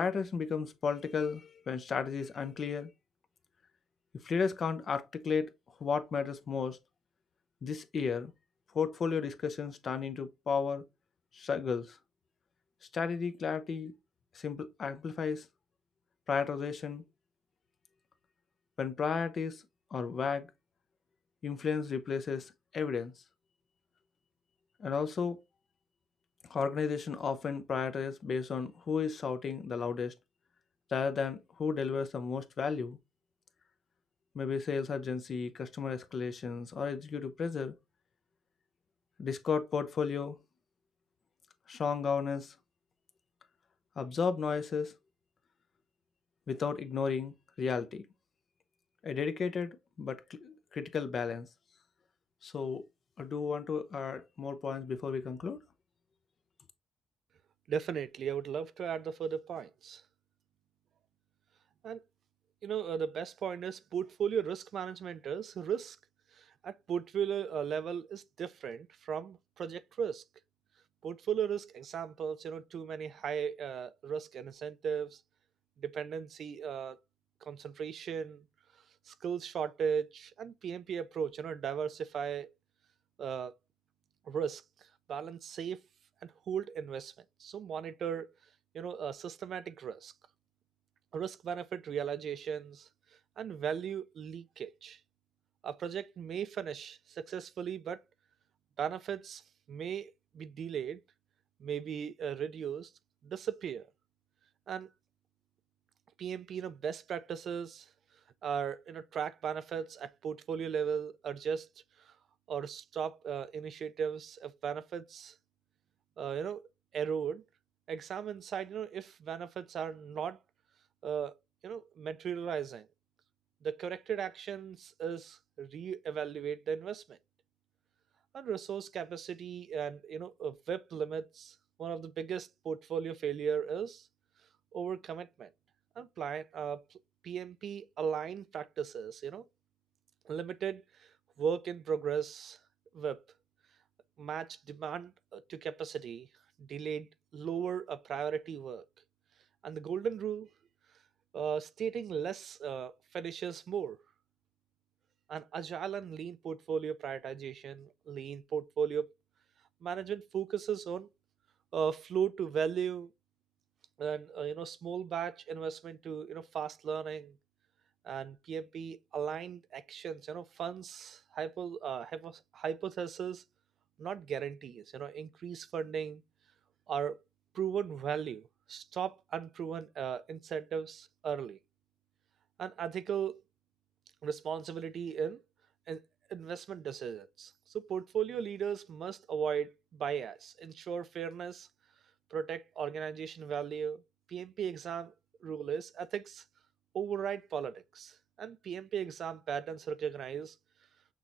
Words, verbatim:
Patriotism becomes political when strategy is unclear. If leaders can't articulate what matters most this year, portfolio discussions turn into power struggles. Strategy clarity simple amplifies prioritization. When priorities are vague, influence replaces evidence. And also, organizations often prioritize based on who is shouting the loudest rather than who delivers the most value. Maybe sales urgency, customer escalations, or executive pressure. Discord portfolio, strong governance, absorb noises without ignoring reality. A dedicated but cl- critical balance. So, uh, do you want to add more points before we conclude? Definitely, I would love to add the further points. And you know, uh, the best point is portfolio risk management is risk at portfolio uh, level is different from project risk. Portfolio risk examples, you know, too many high uh, risk incentives, dependency uh, concentration, skills shortage, and P M P approach. You know, diversify uh, risk, balance safe and hold investment. So monitor, you know, uh, systematic risk, risk benefit realizations, and value leakage. A project may finish successfully, but benefits may be delayed, may be uh, reduced, disappear. And P M P, you know, best practices are, you know, track benefits at portfolio level, adjust or stop uh, initiatives if benefits, uh, you know, erode. Examine side, you know, if benefits are not, uh, you know, materializing. The corrected actions is re-evaluate the investment and resource capacity and, you know, uh, W I P limits. One of the biggest portfolio failure is overcommitment and plan, uh, P M P aligned practices. You know, limited work in progress W I P, match demand uh, to capacity, delayed lower a priority work, and the golden rule, uh, stating less uh, finishes more. An agile and lean portfolio prioritization, lean portfolio management focuses on uh, flow to value and, uh, you know, small batch investment to, you know, fast learning. And P M P aligned actions, you know, funds hypo, uh, hypo, hypothesis, not guarantees. You know, increase funding or proven value, stop unproven uh, incentives early. And ethical responsibility in, in investment decisions. So portfolio leaders must avoid bias, ensure fairness, protect organization value. P M P exam rule is ethics override politics, and P M P exam patterns recognize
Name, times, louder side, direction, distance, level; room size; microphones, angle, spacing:
voice 1, 0.0-2.9 4.2-5.5 5.8-6.8 7.6-8.3 8.7-10.8 11.3-12.0 12.9-14.0 14.3-15.5 16.3-17.0 18.8-19.6 19.9-20.5 21.4-23.1 24.8-25.4 26.5-30.1 30.9-33.0 34.3-37.8 39.2-40.4 41.7-42.5 44.0-44.9 46.5-48.0 49.0-51.5 52.4-52.8 53.2-55.6, left 5 dB, 50° left, 0.6 m, -33 dB
voice 2, 57.7-60.0 61.8-62.0 62.6-66.0 66.4-70.2 71.0-75.2 75.8-77.0 77.4-78.4 79.1-82.5 83.2-83.5 84.3-84.6 85.1-85.8 86.2-87.1 87.4-88.3 88.7-90.1 91.1-92.9 93.4-95.0 95.6-98.0 98.8-99.4 99.7-101.0 101.6-102.9 103.2-103.9 104.7-104.9 106.2-107.9 108.4-111.7 112.0-112.1 112.5-115.3 116.2-116.6 116.9-117.4 117.9-120.4 121.0-121.3 121.6-122.9 123.6-127.2 128.3-134.1 134.7-135.5 136.0-136.8 137.2-139.4 140.3-141.1 141.4-142.6 142.9-143.2 144.2-146.3 146.6-148.8 149.6-150.5 151.3-154.0 155.3-159.1 159.8-161.1 161.7-163.1 164.0-167.4 168.0-173.4 174.0-176.2 176.9-177.2 177.5-181.6 182.6-183.4 184.2-185.4 185.9-186.0 186.3-191.7 192.3-194.0 194.3-195.1 195.4-196.4 196.9-200.5, right 7 dB, 60° right, 0.4 m, -37 dB
6.0 x 3.0 x 2.5 m
cardioid pair, 85°, 0 cm